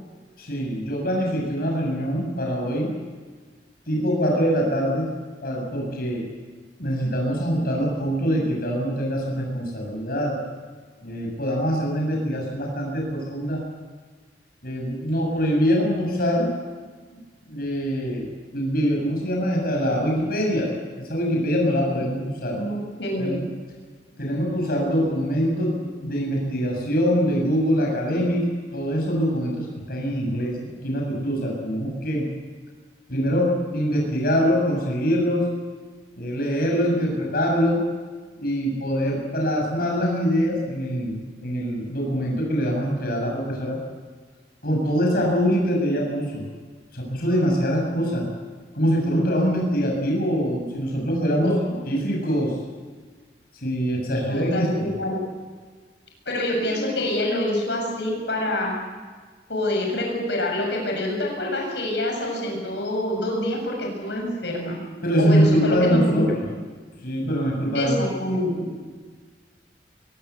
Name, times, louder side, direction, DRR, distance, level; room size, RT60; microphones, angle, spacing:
voice 1, 0.4-2.9 3.9-5.1 5.4-6.2 6.8-10.4 11.0-13.6 14.6-16.5 17.1-17.2 17.5-22.6 23.2-23.5 24.2-25.8 26.0-28.5 28.7-32.3 33.1-35.5 36.2-37.8 38.4-43.8 44.6-46.4 46.9-48.3 48.7-51.5 51.9-52.6 53.5-54.9 65.0-66.4 67.0-67.9, equal, 60° left, 0 dB, 7.0 m, -24 dB
voice 2, 22.5-23.4 26.0-26.1 28.1-28.2 51.3-51.6 54.3-55.2 56.3-58.7 59.5-64.8 65.2-66.5 67.7-68.7, left 1 dB, 80° left, 0 dB, 7.2 m, -26 dB
23.0 x 22.5 x 8.3 m, 1.5 s
head